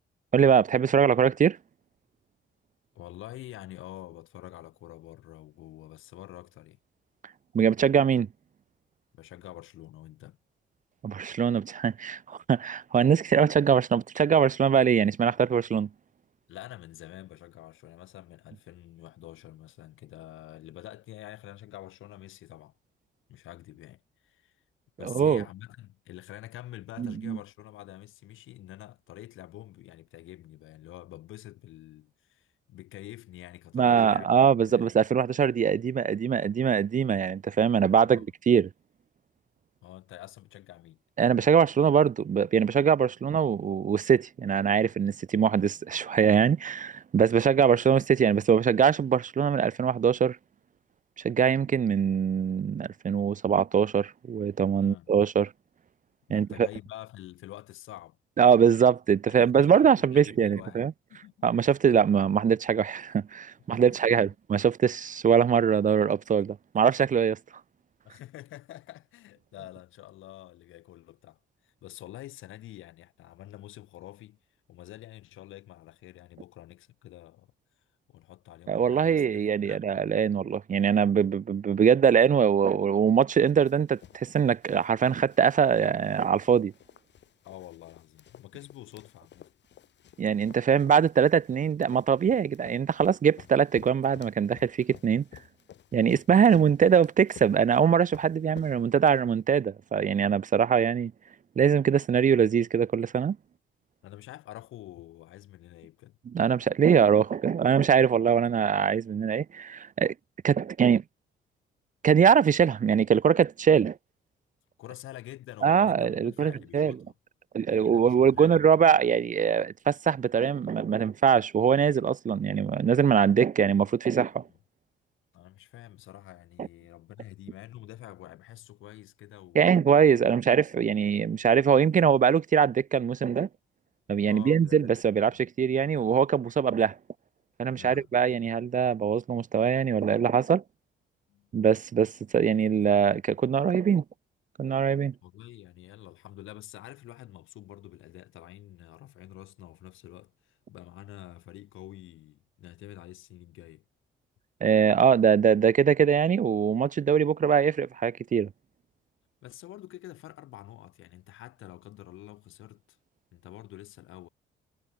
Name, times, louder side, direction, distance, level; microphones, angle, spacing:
voice 1, 0.3-1.6 7.5-8.3 11.0-15.9 25.0-25.4 27.0-27.4 33.7-38.7 41.2-50.4 51.2-55.5 56.3-56.7 58.4-60.9 61.4-67.4 78.7-86.7 90.2-95.2 95.9-101.1 101.6-103.4 106.3-110.1 110.4-111.0 112.0-114.0 115.6-117.0 117.5-124.4 129.5-133.5 134.1-136.9 137.6-140.6 141.5-144.0 144.6-145.1 154.6-158.5, right 7 dB, 40° right, 0.7 m, -23 dB
voice 2, 2.9-6.8 9.1-10.4 16.5-22.7 23.3-24.6 25.0-34.4 34.7-34.8 38.0-38.2 39.8-41.0 54.8-55.1 56.3-58.2 59.4-59.7 60.0-60.8 61.1-61.5 63.7-64.3 68.0-74.4 74.7-77.5 78.1-79.8 87.4-89.5 104.0-106.2 114.8-117.0 117.7-118.6 124.4-124.6 125.3-130.0 134.3-134.9 135.3-135.4 137.8-138.1 141.3-141.5 145.2-153.8 159.4-163.0 163.3-164.3, left 14 dB, 85° left, 7.1 m, -47 dB
Run, 83.4-99.6, left 10 dB, 65° left, 2.5 m, -54 dB
cardioid pair, 90°, 20 cm